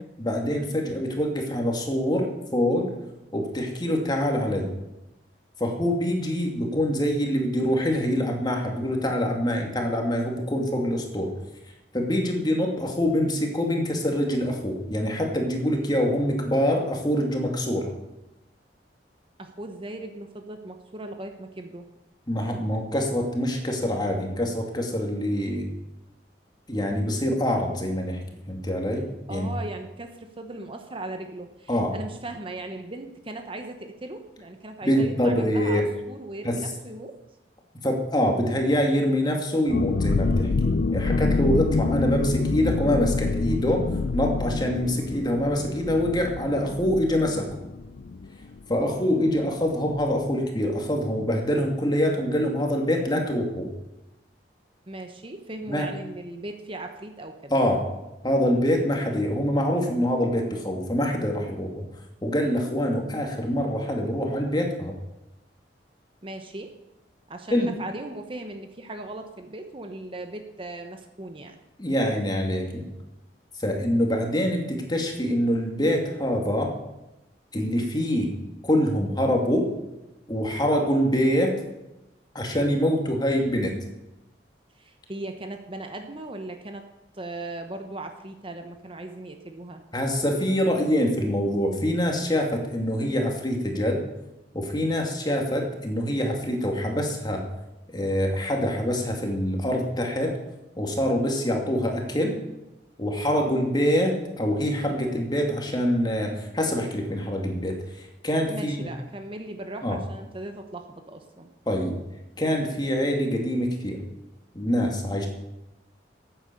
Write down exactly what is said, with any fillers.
بعدين فجأة بتوقف على صور فوق وبتحكي له تعال علي. فهو بيجي بكون زي اللي بده يروح لها يلعب معها، بيقول له تعال العب معي تعال العب معي، هو بكون فوق الاسطول. فبيجي بده ينط، اخوه بيمسكه بينكسر رجل اخوه، يعني حتى بجيبوا لك اياه وهم كبار اخوه رجله مكسوره. اخوه ازاي رجله فضلت مكسوره لغايه ما كبروا؟ ما ما هو كسرت، مش كسر عادي، كسرت كسر اللي يعني بصير اعرض زي ما نحكي، فهمتي علي؟ اه، يعني يعني الكسر فضل مؤثر على رجله. انا مش اه فاهمه، يعني البنت كانت عايزه تقتله، يعني كانت عايزاه يطلع بالضبط جنبها على السور ويرمي نفسه بس يموت. ف اه بدها اياه يرمي نفسه ويموت زي ما بتحكي. يعني حكت له اطلع انا بمسك ايدك، وما مسكت ايده، نط عشان يمسك ايدها وما مسك ايدها، وقع على اخوه اجى مسكه. فاخوه اجى اخذهم، هذا اخوه الكبير، اخذهم وبهدلهم كلياتهم، قال لهم هذا البيت لا تروحوا. ماشي، فهموا يعني ما ان البيت فيه عفريت او كده. اه هذا البيت ما حدا يروح، هم معروف انه هذا البيت بخوف، فما حدا راح يروحه. وقال لاخوانه اخر مره حدا بروح على البيت هذا. ماشي، عشان خاف عليهم وفهم ان في حاجه غلط في البيت والبيت آه، مسكون يعني. يعني عليك. فإنه بعدين بتكتشفي إنه البيت هذا اللي فيه كلهم هربوا وحرقوا البيت عشان يموتوا هاي البنت. هي كانت بني ادمه ولا كانت آه، برضو عفريته لما كانوا عايزين يقتلوها؟ هسا في رأيين في الموضوع، في ناس شافت إنه هي عفريتة جد، وفي ناس شافت إنه هي عفريتة وحبسها، آه، حدا حبسها في الأرض تحت، وصاروا بس يعطوها أكل وحرقوا البيت، أو هي حرقت البيت عشان آه، هسا بحكي لك مين حرق البيت. كان ماشي، في لا كمل لي بالراحه عشان آه ابتديت اتلخبط اصلا. طيب، كان في عيلة قديمة كثير، ناس عايشة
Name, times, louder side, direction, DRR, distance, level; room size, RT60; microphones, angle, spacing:
voice 1, 0.2-2.9 3.3-4.7 5.6-11.3 11.9-17.9 22.3-25.7 26.7-28.2 28.5-29.5 31.7-31.9 34.8-35.9 36.4-36.6 37.8-40.5 40.9-43.8 44.1-47.5 48.7-53.7 55.7-55.9 57.5-57.9 58.2-61.8 62.2-64.9 67.5-67.7 71.8-72.8 73.6-76.7 77.5-78.3 78.6-79.7 80.3-81.5 82.3-83.7 89.9-94.0 94.5-97.4 97.9-100.3 100.8-102.3 103.0-108.9 109.8-110.0 111.7-112.0 112.4-114.0 114.5-115.3, equal, 25° left, 1 dB, 2.5 m, -25 dB
voice 2, 19.4-21.9 29.3-37.2 48.8-49.5 54.9-57.5 66.2-66.7 67.3-71.6 84.8-86.9 87.1-89.8 108.5-111.5, right 2 dB, 30° right, 6 dB, 1.0 m, -38 dB
sound 1, 39.7-49.1 49.4-49.5 49.8-50.1, left 3 dB, 55° left, 0.4 m, -27 dB
13.5 x 9.0 x 6.9 m, 0.96 s
head